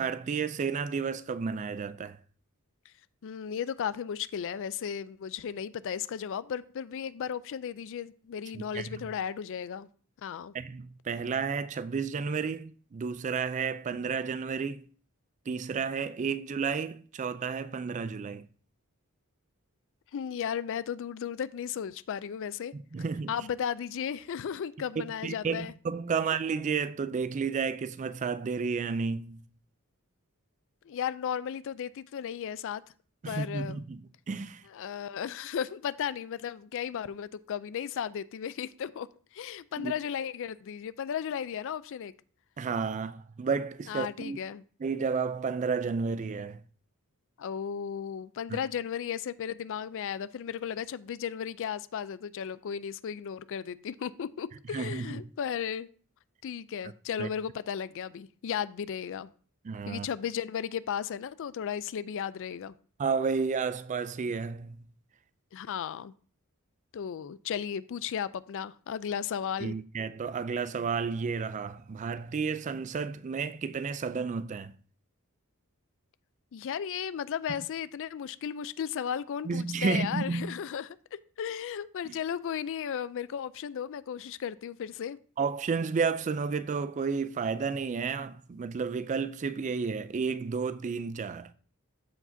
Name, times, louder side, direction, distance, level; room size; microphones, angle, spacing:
voice 1, 0.0-2.2 8.5-9.0 10.5-14.8 15.5-18.5 22.7-23.3 25.2-29.4 33.2-34.6 39.8-39.9 42.6-44.4 44.8-46.6 48.5-48.6 54.7-55.2 57.2-57.3 59.6-60.1 63.0-64.8 69.6-74.7 79.4-80.6 82.1-82.2 85.4-91.5, right 5 dB, 35° right, 0.3 m, -32 dB
voice 2, 3.2-9.9 10.2-10.5 20.1-22.7 23.3-25.7 30.9-32.8 33.2-33.8 34.7-39.1 39.3-42.1 43.9-44.6 47.4-55.9 56.4-59.3 59.9-62.7 65.5-66.1 66.9-69.8 76.5-81.0 81.4-85.2, left 8 dB, 60° left, 0.4 m, -35 dB
13.5 x 4.9 x 2.6 m
head